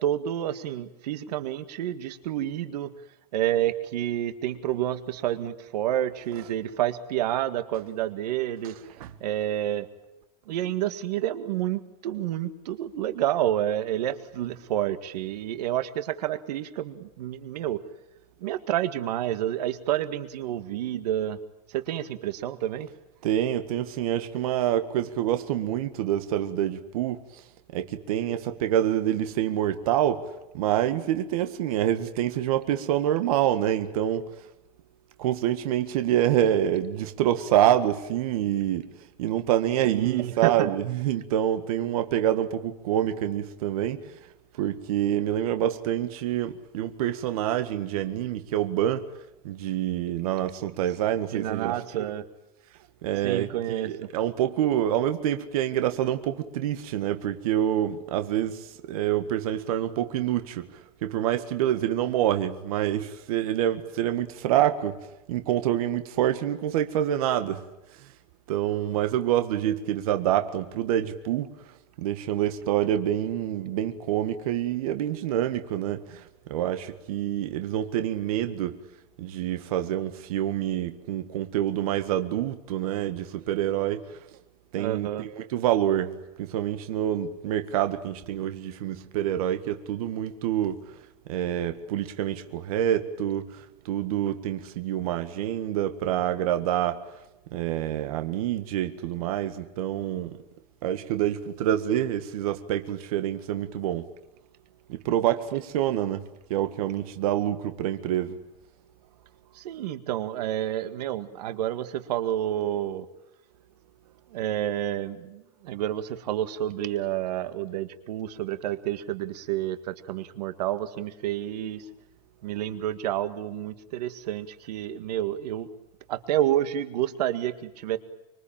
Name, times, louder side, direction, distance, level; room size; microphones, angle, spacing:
voice 1, 0.0-2.9 3.3-8.8 9.2-9.9 10.5-17.8 18.4-21.4 21.7-22.9 39.9-40.7 51.3-52.2 53.2-54.1 84.8-85.3 109.6-113.1 114.3-121.8 122.4-125.7 126.1-128.0, right 12 dB, 90° right, 1.9 m, -29 dB
voice 2, 23.2-27.2 27.7-30.2 30.5-34.2 35.2-38.9 39.2-44.1 44.6-49.1 49.4-51.8 53.0-53.5 53.8-60.7 61.0-65.0 65.3-67.6 68.0-68.1 68.5-71.5 72.0-76.2 76.5-78.8 79.2-84.1 84.7-86.1 86.4-90.8 91.3-97.0 97.5-100.4 100.8-104.1 104.9-106.2 106.5-108.4, right 11 dB, 65° right, 1.8 m, -26 dB
25.5 x 24.0 x 8.9 m
supercardioid pair, 180°, 20 cm